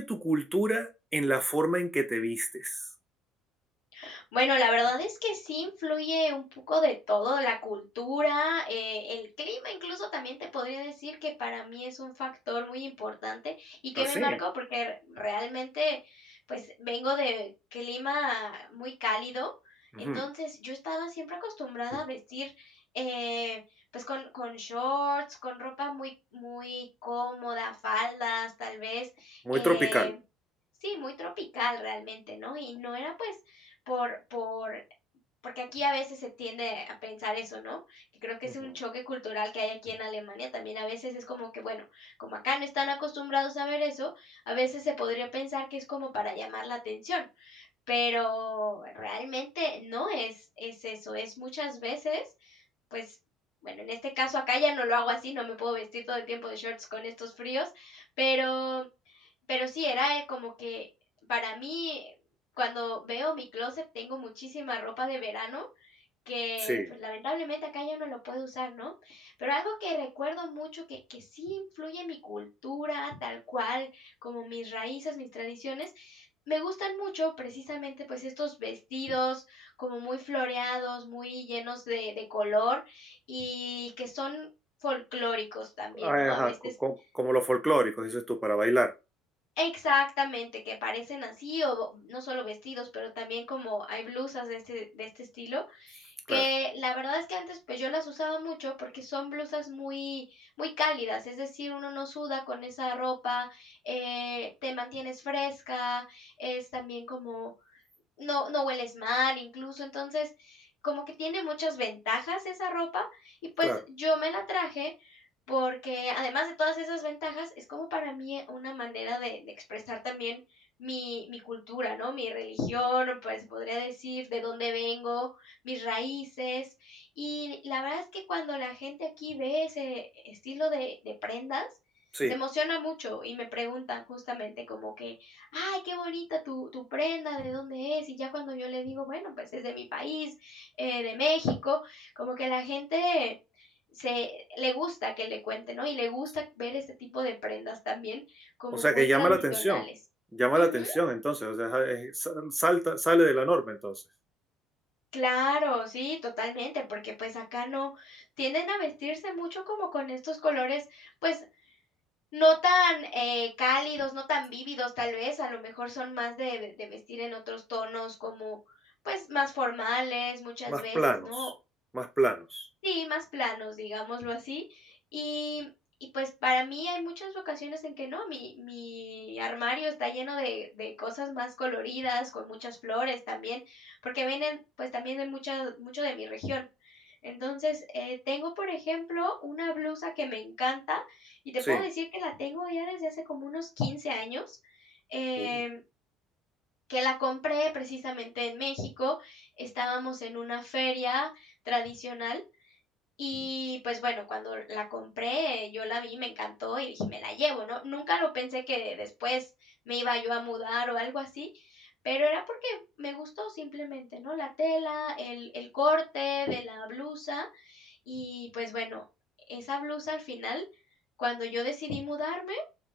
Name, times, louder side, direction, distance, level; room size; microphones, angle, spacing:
voice 1, 0.0-2.8 14.0-14.4 20.0-20.2 29.5-30.1 66.6-66.9 85.9-86.5 86.8-88.9 96.3-96.4 113.6-113.8 132.1-132.3 148.7-149.8 150.3-153.9 170.7-171.5 171.9-172.7 191.7-191.8 195.4-195.5, right 1 dB, 5° right, 0.6 m, -27 dB
voice 2, 3.9-23.6 23.9-30.2 30.8-34.8 35.4-52.6 52.9-53.2 53.6-58.9 59.2-60.9 61.3-62.1 62.6-65.7 66.3-84.5 84.8-86.7 89.6-107.5 108.2-115.2 115.5-120.4 120.8-128.0 128.3-131.7 132.3-143.7 144.0-149.9 150.5-151.0 155.1-161.5 162.3-168.6 169.0-171.5 172.8-175.7 176.1-195.8 196.9-202.4 203.2-219.0 219.5-220.6 221.2-222.6, left 2 dB, 60° left, 2.0 m, -33 dB
3.7 x 3.6 x 3.4 m
figure-of-eight pair, 60°, 0 cm